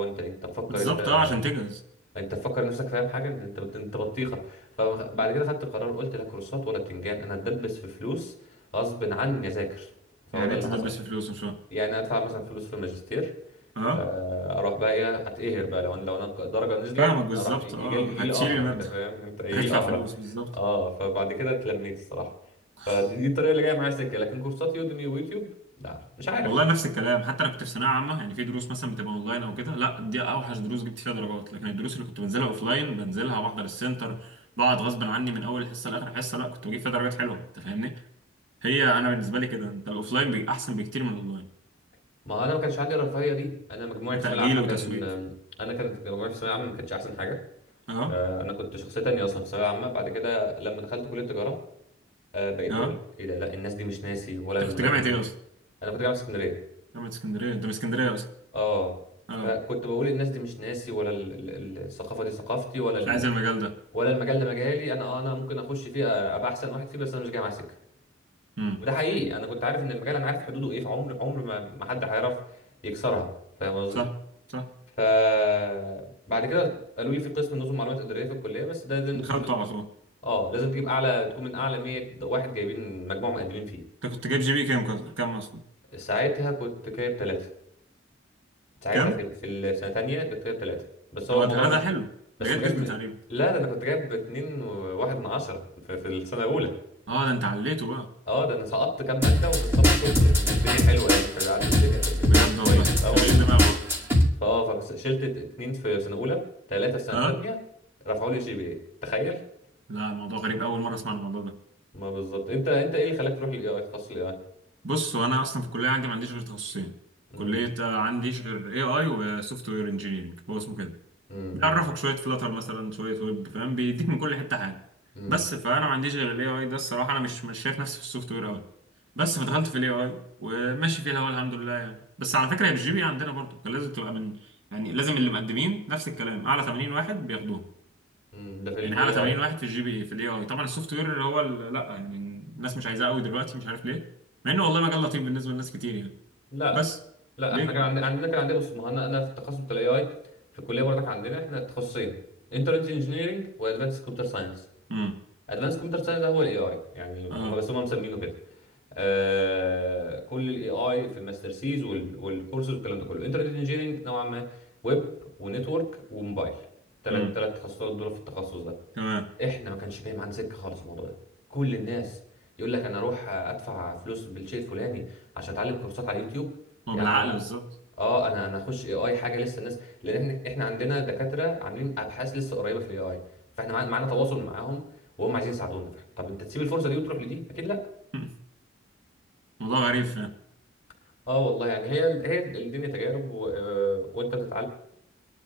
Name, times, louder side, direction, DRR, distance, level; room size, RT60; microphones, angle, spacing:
voice 1, 0.0-1.3 2.1-8.3 8.7-9.9 10.3-10.9 11.7-13.3 13.9-17.1 17.3-20.0 20.5-22.3 22.9-25.5 25.8-26.5 42.2-45.3 45.6-47.4 48.1-51.6 52.3-55.2 55.8-56.6 58.5-59.0 59.4-63.2 63.9-67.6 68.8-72.4 72.8-73.3 73.6-74.0 75.0-79.5 80.2-83.8 85.9-87.5 88.8-90.8 91.1-91.8 92.4-92.9 93.3-95.6 95.9-96.7 98.3-103.4 104.4-106.4 106.7-107.6 108.0-109.4 111.9-114.4 117.3-117.6 121.3-121.8 125.1-125.4 138.3-139.3 146.5-146.8 147.4-150.1 150.5-152.1 152.5-154.5 155.5-158.3 158.9-164.5 164.8-165.1 165.4-166.6 167.0-167.5 167.8-168.8 169.4-171.1 171.5-172.2 172.6-175.0 175.4-176.5 176.9-177.4 178.0-183.2 183.6-184.8 185.2-185.9 186.2-187.9 191.3-194.6, left 1 dB, 40° left, 1 dB, 3.5 m, -29 dB
voice 2, 0.7-1.8 10.3-11.6 13.7-14.0 17.0-18.9 19.5-20.6 22.8-23.0 26.4-38.0 38.6-41.5 44.1-45.1 47.9-48.2 52.7-52.9 54.6-55.3 56.9-58.3 59.3-59.5 63.1-63.7 68.6-68.8 73.9-74.2 74.5-74.8 79.1-79.9 84.0-85.6 88.9-89.2 91.3-92.1 92.4-93.1 97.1-98.1 102.3-103.8 107.1-107.4 109.9-111.6 114.8-116.9 117.4-120.9 121.6-124.8 125.3-128.6 129.2-134.4 134.7-137.6 138.8-144.1 144.4-146.1 146.7-147.0 147.5-147.8 154.9-155.2 157.3-157.6 167.1-167.4 168.9-169.3 176.9-177.7 188.1-188.4 189.6-190.3, right 2 dB, 85° right, 3 dB, 1.5 m, -28 dB
sound 1, 99.2-104.2, left 1 dB, 15° right, 2.8 m, -20 dB
26.0 x 11.5 x 2.6 m, 0.74 s
head